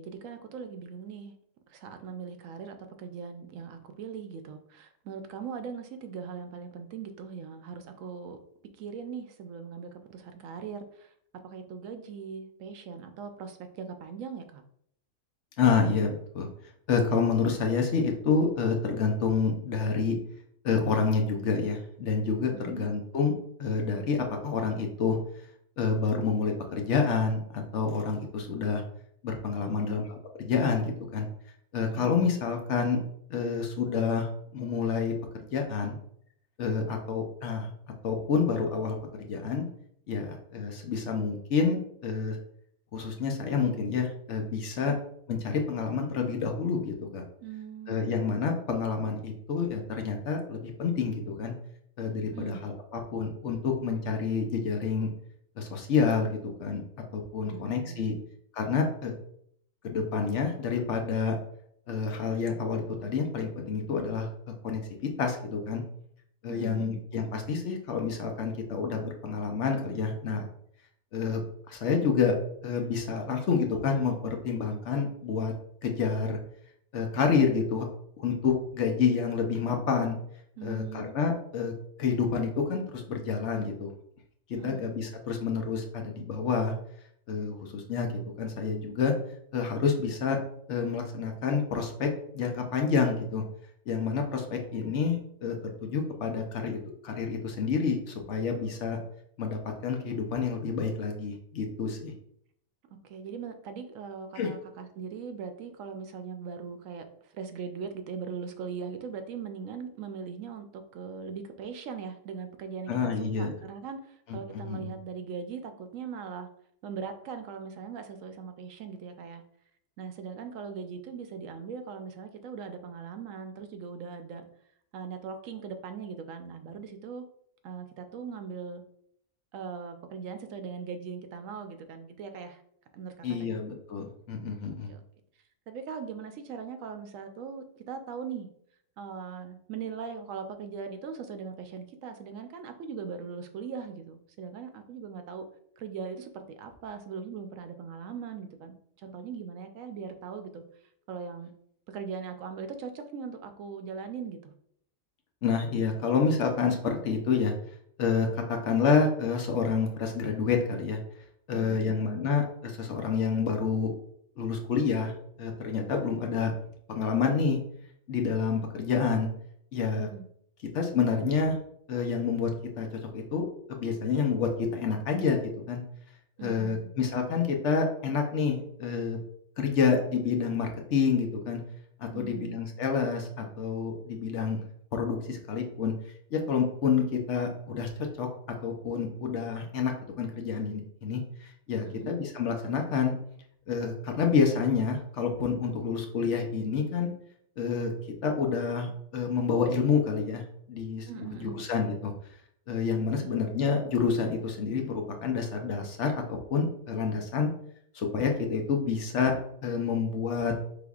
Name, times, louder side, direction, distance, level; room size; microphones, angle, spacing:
voice 1, 0.0-1.3 1.7-8.4 8.8-11.1 11.4-14.6 22.5-22.9 29.6-30.1 31.9-32.1 44.8-45.0 47.4-48.0 52.3-52.6 57.4-58.2 66.5-67.0 80.6-81.1 84.5-84.8 103.1-107.0 107.3-116.5 116.8-119.4 120.0-124.4 124.9-127.2 127.6-128.8 129.5-132.6 132.9-133.6 134.9-135.0 135.7-138.5 139.0-145.5 145.8-148.7 149.0-150.6 151.1-151.5 151.9-154.5 161.5-162.0 169.8-170.3 176.4-176.9 182.1-182.6 191.8-192.1 201.1-201.6 203.1-203.4, right 6 dB, 80° right, 1.0 m, -40 dB
voice 2, 15.6-16.5 16.9-20.2 20.6-25.2 25.8-28.8 29.2-30.0 30.4-31.3 31.7-33.0 33.3-35.1 35.5-36.0 36.6-37.7 38.0-39.7 40.1-42.4 42.9-45.0 45.3-47.2 47.9-51.5 52.0-55.1 55.6-56.8 57.1-58.1 58.5-59.1 59.8-61.3 61.9-64.3 64.6-65.8 66.4-70.4 71.1-71.4 71.7-72.4 72.6-75.5 75.8-76.4 76.9-77.9 78.2-80.2 80.6-81.7 82.0-83.9 84.6-86.7 87.3-88.1 88.4-89.1 89.5-90.4 90.7-92.1 92.3-93.4 93.9-95.5 95.8-96.8 97.0-99.0 99.4-102.1 104.4-104.5 112.9-113.6 114.3-114.9 133.2-134.9 155.4-157.5 158.0-161.0 161.5-163.9 164.4-165.1 165.4-166.5 166.9-167.6 168.1-169.3 169.7-170.1 170.7-171.5 171.9-172.5 172.8-172.9 173.1-175.4 175.7-175.8 176.4-179.2 179.6-181.6 182.0-184.6 184.9-185.9 186.3-187.9 188.2-188.3 188.6-193.1 193.7-197.1 197.6-197.9 198.2-200.4 200.7-202.1 202.7-207.5 207.9-209.3 209.6-210.5, left 5 dB, 65° left, 1.0 m, -28 dB
5.0 x 3.4 x 2.4 m
omnidirectional pair, 1.4 m